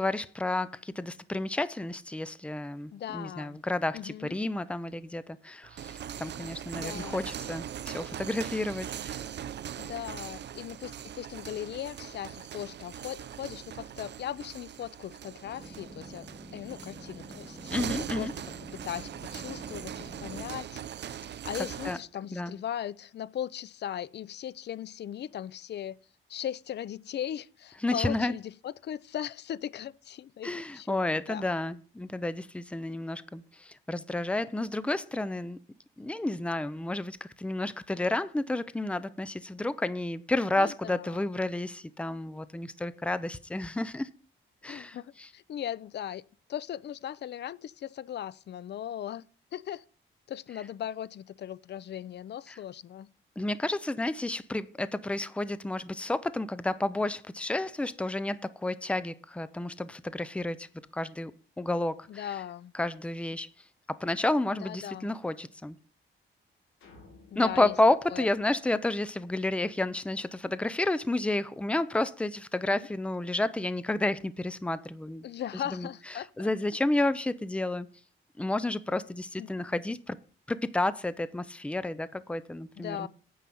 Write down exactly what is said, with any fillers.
Говоришь про какие-то достопримечательности, если, м, не Да. знаю, в городах типа Мгм. Рима там или где-то. Там, конечно, наверно, хочется всё фотографировать. Да, и, допус допустим, в галереях всяких тоже там ход ходишь, ну, как-то я обычно не фоткаю фотографии, то есть я, э, ну, картины, то есть, Мгм, а мгм. просто как передать чувства или понять. А если Как-то, смотришь, там да. застревают на полчаса, и все члены семьи, там все шестеро детей по Начинают очереди фоткаются с этой картиной. Ой, Чё-то это да. да, это да, действительно немножко раздражает. Но, с другой стороны, н я не знаю, может быть, как-то немножко толерантно тоже к ним надо относиться. Вдруг они первый Ну раз куда-то да. выбрались, и там вот у них столько радости. Нет, да, и то, что нужна толерантность, я согласна, но то, что надо бороть вот это раздражение, но сложно. Мне кажется, знаете, ещё при это происходит, может быть, с опытом, когда побольше путешествуешь, что уже нет такой тяги к тому, чтобы фотографировать вот каждый уголок, Да. каждую вещь. А поначалу, может быть, Да-да. действительно хочется. Но Да, по по есть опыту я такое. знаю, что я тоже, если в галереях я начинаю чё-то фотографировать, в музеях, у меня просто эти фотографии, ну, лежат, и я никогда их не пересматриваю. То есть Да. думаю: "За зачем я вообще это делаю?" Можно же просто действительно ходить, пр пропитаться этой атмосферой, да, какой-то, например. Да.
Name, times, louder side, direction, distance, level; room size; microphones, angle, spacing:
voice 1, 0.0-9.2 17.7-18.3 21.8-22.0 22.3-22.6 27.8-28.3 30.4-35.6 36.0-44.1 44.6-45.3 53.4-60.7 60.9-61.3 61.6-62.3 62.7-63.5 63.9-65.8 67.4-75.2 75.7-75.9 76.4-77.9 78.4-80.2 80.5-83.1, left 2 dB, 5° left, 0.6 m, -31 dB
voice 2, 2.9-3.6 3.9-4.4 6.7-7.3 9.8-16.3 16.5-17.9 18.2-18.4 18.7-26.0 26.3-31.0 31.3-31.5 40.6-41.3 44.7-46.2 46.5-49.2 49.5-49.8 50.3-53.1 62.1-62.7 64.6-65.1 67.3-67.7 68.1-68.3 75.2-76.5 79.4-79.5 82.8-83.1, left 10 dB, 55° left, 0.5 m, -38 dB
sound 1, 5.6-22.1, right 10 dB, 55° right, 0.6 m, -40 dB
sound 2, 15.4-20.5, equal, 15° right, 2.3 m, -48 dB
sound 3, 66.8-69.3, left 3 dB, 75° left, 4.6 m, -57 dB
9.2 x 5.6 x 7.8 m
cardioid pair, 110°, 21 cm